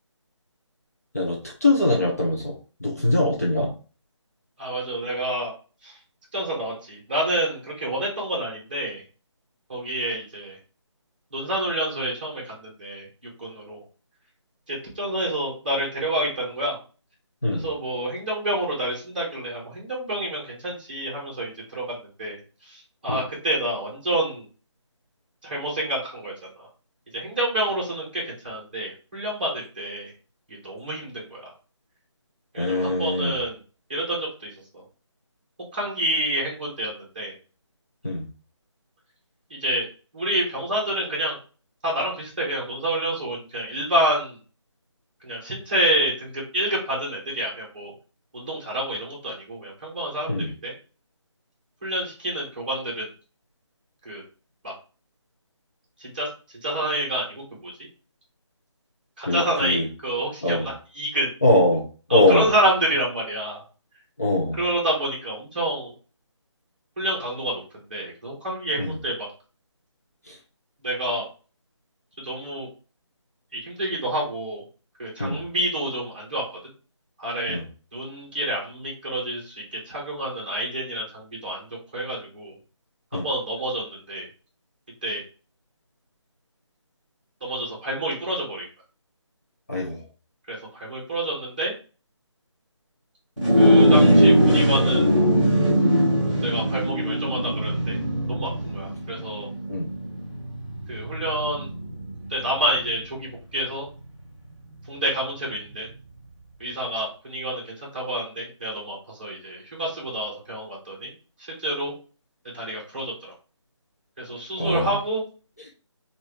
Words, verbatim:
야, 너 특전사 다녔다면서? 너 군생활 어땠냐? 아, 맞아. 내가 특전사 나왔지. 나는 그렇게 원했던 건 아닌데, 거기에 이제 논산훈련소에 처음에 갔는데, 육군으로. 이제 특전사에서 나를 데려가겠다는 거야. 응. 그래서 뭐 행정병으로 나를 쓴다길래, 아, 뭐 행정병이면 괜찮지 하면서 이제 들어갔는데, 아, 응. 그때 나 완전 잘못 생각한 거였잖아. 이제 행정병으로 쓰는 게 괜찮은데, 훈련 받을 때 이게 너무 힘든 거야. 예를 들면 한 에, 번은 이랬던 적도 있었어. 혹한기 행군 때였는데, 응. 이제 우리 병사들은 그냥 다 나랑 비슷해. 그냥 논사훈련소 온 그냥 일반 그냥 신체 등급 일 급 받은 애들이야. 그냥 뭐 운동 잘하고 이런 것도 아니고 그냥 평범한 응. 사람들인데 훈련시키는 교관들은 그 막 진짜 진짜 사나이가 아니고 그 뭐지? 가짜 그, 사나이? 그, 그거 혹시 기억나? 어, 이 급. 어, 어, 그런 어, 사람들이란 말이야. 어, 그러다 보니까 엄청 훈련 강도가 높은데 그 혹한기 행군 응. 때 막 내가 너무 힘들기도 하고 그 응. 장비도 좀 안 좋았거든. 발에 응. 눈길에 안 미끄러질 수 있게 착용하는 아이젠이란 장비도 안 좋고 해가지고 한 응. 번 넘어졌는데 이때 넘어져서 발목이 부러져 버린 거야. 아이고. 그래서 발목이 부러졌는데 그 당시 군의관은 내가 발목이 멀쩡하다 그러는데 너무 아픈 거야. 그래서 응. 그 훈련 때 나만 이제 조기 복귀해서 붕대 감은 채로 있는데 의사가 군의관은 괜찮다고 하는데 내가 너무 아파서 이제 휴가 쓰고 나와서 병원 갔더니 실제로 내 다리가 부러졌더라고. 그래서 어, 수술하고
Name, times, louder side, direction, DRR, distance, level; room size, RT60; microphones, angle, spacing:
voice 1, 1.1-2.5 2.8-3.7 17.4-17.7 23.1-23.2 32.6-33.3 38.0-38.3 50.3-50.5 59.3-59.9 60.4-60.7 61.4-61.8 62.1-62.5 64.2-64.6 68.8-69.0 70.3-70.4 75.2-75.4 77.5-77.6 83.1-83.2 89.7-90.0 99.7-99.9 114.6-115.0, left 1 dB, 30° left, -2 dB, 0.8 m, -22 dB
voice 2, 4.6-5.5 5.8-5.9 6.3-9.0 9.7-10.6 11.3-13.0 13.4-13.8 14.7-16.8 17.5-22.4 22.6-24.5 25.4-26.3 26.6-26.7 27.1-30.1 30.5-31.4 32.5-33.6 33.9-34.8 35.7-37.3 39.5-39.9 40.1-41.4 41.8-44.4 45.2-47.9 48.3-50.3 50.6-50.7 51.8-53.1 54.0-54.2 54.6-54.7 56.0-56.3 56.6-57.7 59.2-61.3 62.1-63.6 64.6-65.9 67.0-67.6 67.9-69.3 70.8-71.3 72.2-72.7 73.5-74.6 75.0-76.4 77.2-77.6 77.9-81.7 81.9-82.6 83.1-84.3 85.0-85.2 87.4-88.6 90.5-91.7 93.6-95.1 96.4-98.0 98.3-99.5 100.9-101.7 102.3-103.9 104.9-105.9 106.6-111.1 111.6-111.9 112.5-113.1 114.2-115.2, right 1 dB, 20° right, -4 dB, 1.4 m, -28 dB
sound 1, 93.4-102.9, equal, ahead, 1.2 m, -20 dB
5.7 x 2.7 x 3.2 m, 0.36 s
figure-of-eight pair, 180°, 16 cm